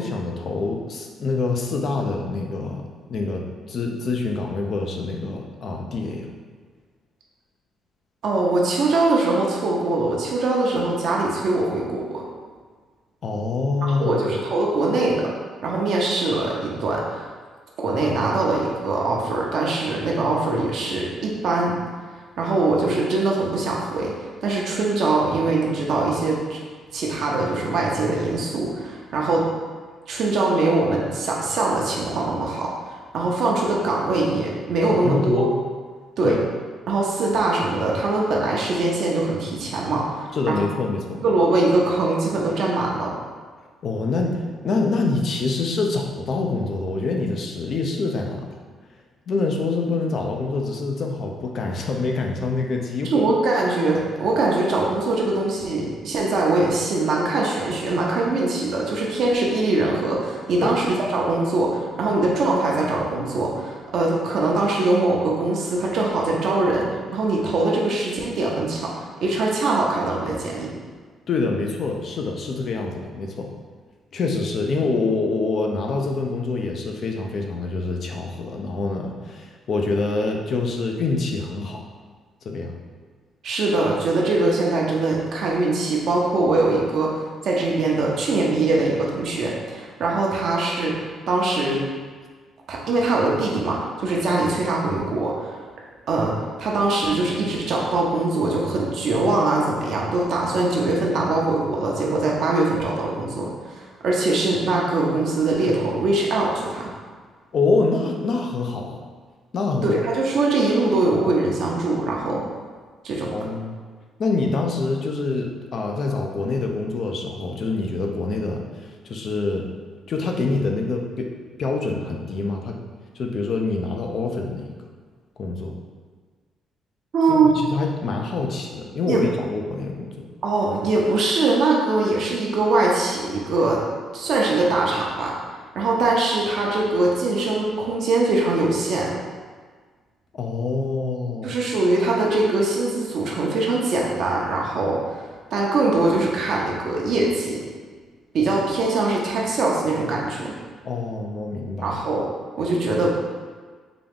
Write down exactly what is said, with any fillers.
想的投四那个四大的那个那个咨咨询岗位或者是那个啊 D A 了。哦，我秋招的时候错过了，我秋招的时候家里催我回国，然后我就哦，是投了国内的，然后面试了一段，国内拿到了一个 offer，但是那个 offer 也是一般，然后我就是真的很不想回，但是春招因为你知道一些其他的就是外界的因素，然后春招没有我们想象的情况那么好，然后放出的岗位也没有那么多，对，然后四大什么的，他们本来时间线就很提前嘛，是的，然后没错没错。一个萝卜一个坑，基本都占满了。哦，那那那你其实是找不到工作的，我觉得你的实力是在那的，不能说是不能找到工作，只是正好不赶上没赶上那个机会。就我感觉，我感觉找工作这个东西，现在我也信，蛮看玄学，蛮看运气的，就是天时地利人和。你当时在找工作，然后你的状态在找工作，呃，可能当时有某个公司它正好在招人，然后你投的这个时间点很巧，H R 恰好看到你的简历。对的，没错，是的，是这个样子的，没错，确实是因为我我我拿到这份工作也是非常非常的就是巧合，然后呢，我觉得就是运气很好，这个样。是的，觉得这个现在真的看运气。包括我有一个在这边的去年毕业的一个同学，然后他是当时他因为他有个弟弟嘛，就是家里催他回国，呃，他当时就是一直找不到工作，就很绝望啊，怎么样，都打算九月份打包回国了，结果在八月份找到了工作，而且是那个公司的猎头 reach out to 他。哦，那那很好，那很对，他好。就说这一路都有贵人相助，然后这种的。哦，那你当时就是啊、在找国内的工作的时候，就是你觉得国内的，就是就他给你的那个标标准很低吗？他就是比如说你拿到 offer 的那一个工作，因为我其实还蛮好奇的，因为我没找过国内的工作。哦，也不是，那个也是一个外企，一个算是一个大厂吧。然后，但是它这个晋升空间非常有限，就是哦，属于它的这个薪资组成非常简单，然后但更多就是看那个业绩，比较偏向是 tech sales 那种感觉。哦，我明白。然后我就觉得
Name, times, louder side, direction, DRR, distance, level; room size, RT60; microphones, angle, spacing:
voice 1, 0.0-2.8 3.1-6.3 13.2-14.2 35.0-35.5 36.2-36.4 40.3-41.2 43.8-48.5 49.3-53.3 60.6-60.7 71.3-73.5 74.1-81.8 82.5-82.7 107.5-109.0 109.5-109.9 113.3-113.8 114.2-119.7 120.1-121.3 121.6-122.8 123.2-124.7 125.4-125.8 127.3-130.3 140.3-141.5 150.8-152.0, left 3 dB, 55° left, 2 dB, 0.5 m, -25 dB
voice 2, 8.2-12.2 14.0-15.2 15.6-17.3 17.8-21.8 22.4-24.1 24.4-26.6 26.9-29.5 30.1-35.5 36.2-36.3 36.9-40.6 41.2-43.1 53.1-68.9 69.2-70.7 83.4-87.2 87.4-91.8 92.7-95.6 96.1-96.3 96.6-106.9 109.8-112.5 113.0-113.3 127.1-127.6 129.1-129.2 130.4-133.8 134.1-139.1 141.4-147.6 148.3-150.5 151.8-152.2 152.6-153.2, right 2 dB, 65° right, -2 dB, 0.7 m, -22 dB
3.8 x 2.3 x 3.5 m, 1.5 s
cardioid pair, 90°, 0 cm